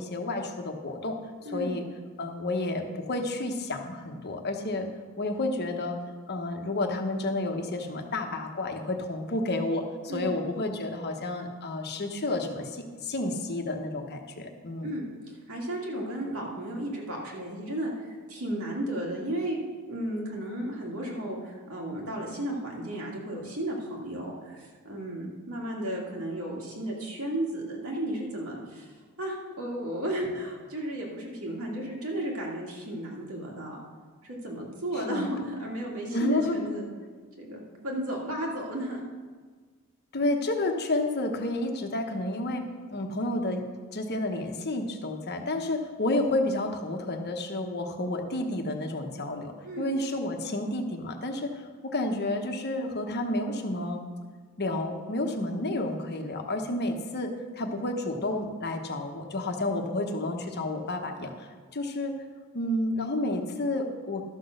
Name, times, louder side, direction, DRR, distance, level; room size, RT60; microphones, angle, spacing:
voice 1, 0.0-1.8 2.2-4.9 5.2-6.0 6.3-14.9 35.1-35.3 36.1-36.5 40.1-43.6 43.9-54.0 54.6-62.1 62.5-64.2, left 2 dB, 45° left, 4 dB, 1.1 m, -30 dB
voice 2, 1.4-1.7 10.1-10.3 14.8-19.6 19.9-28.9 29.2-33.8 34.2-36.9 37.4-39.0 49.6-49.9, right 1 dB, 65° right, -2 dB, 2.4 m, -34 dB
12.5 x 6.1 x 6.5 m, 1.5 s
head